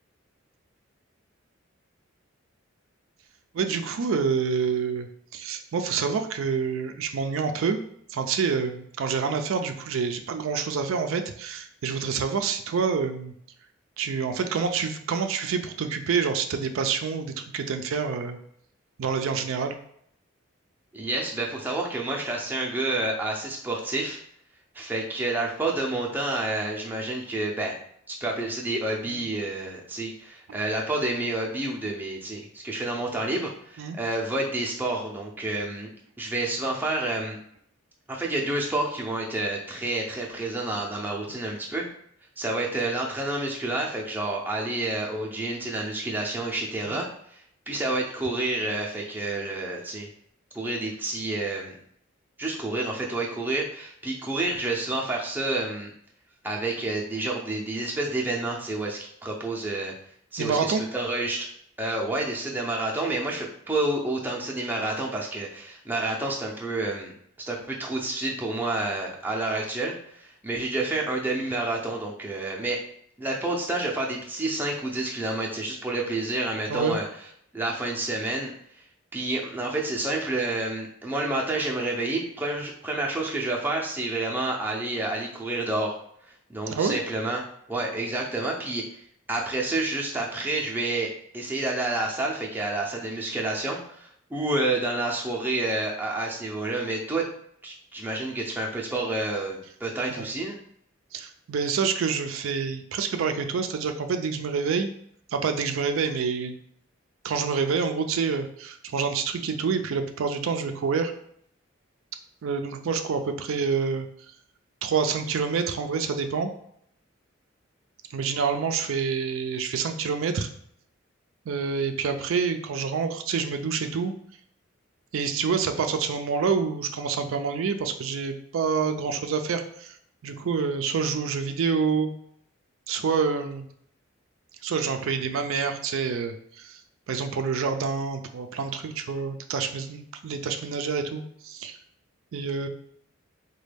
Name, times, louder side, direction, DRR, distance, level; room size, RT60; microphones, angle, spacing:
voice 1, 3.5-7.8 8.1-13.3 14.0-18.4 19.0-19.8 29.1-29.2 33.8-34.0 46.9-47.0 60.4-60.8 76.7-77.0 86.7-87.0 100.2-100.3 101.1-104.9 105.3-106.6 107.2-111.1 112.4-114.1 114.8-116.5 118.1-120.5 121.5-124.1 125.1-129.9 130.2-132.1 132.9-133.6 134.6-136.8 137.1-141.8 142.3-142.7, right 5 dB, 75° right, 7 dB, 0.4 m, -27 dB
voice 2, 20.9-24.2 24.7-27.8 28.1-35.9 36.2-37.4 38.1-41.8 42.4-50.1 50.5-51.8 52.4-55.9 56.4-59.9 60.3-61.5 61.8-67.1 67.5-72.8 73.2-77.1 77.5-78.5 79.1-86.0 86.5-89.0 89.3-97.2 97.6-100.6, right 2 dB, 10° right, -2 dB, 0.5 m, -29 dB
4.1 x 2.2 x 3.3 m, 0.69 s
head